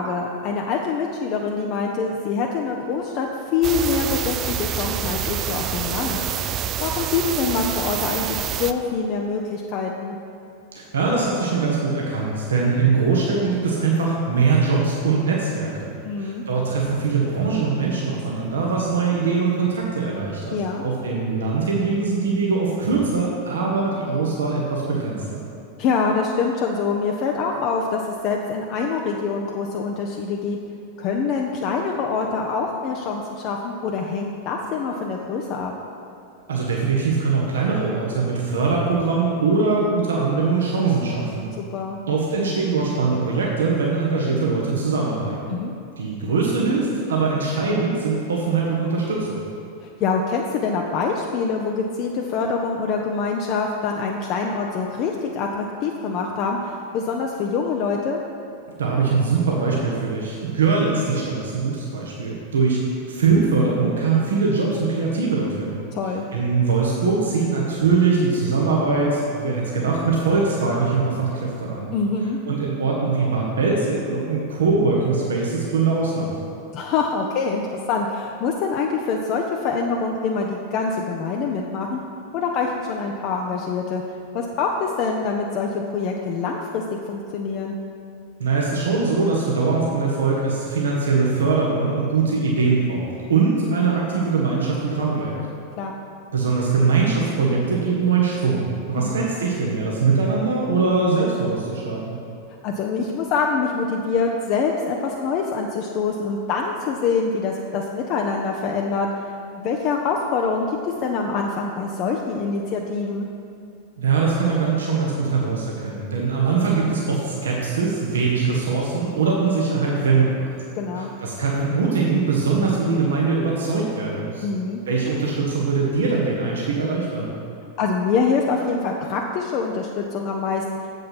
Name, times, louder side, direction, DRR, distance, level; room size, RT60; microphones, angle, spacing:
voice 1, 0.0-6.2 6.8-10.2 16.0-16.4 20.5-20.8 25.8-30.6 31.0-35.7 41.6-42.0 45.5-45.7 49.8-58.2 65.9-66.3 71.9-72.4 76.7-82.0 82.3-84.0 84.3-87.8 93.6-93.7 95.8-95.9 98.9-99.2 102.6-109.1 109.5-113.3 120.7-121.1 124.4-124.8 127.8-130.6, left 5 dB, 40° left, 1 dB, 0.6 m, -25 dB
sound 1, 3.6-8.7, right 9 dB, 30° right, 0.3 m, -27 dB
voice 2, 10.7-15.9 16.2-20.5 20.8-25.4 36.5-41.5 42.1-45.5 46.0-49.4 58.8-62.8 63.1-65.8 66.3-71.9 72.5-76.3 88.4-95.3 96.3-102.2 114.0-120.5 121.0-124.5 124.9-127.3, right 4 dB, 65° right, -3 dB, 1.1 m, -22 dB
7.7 x 5.3 x 5.8 m, 2.5 s
figure-of-eight pair, 90°, 0 cm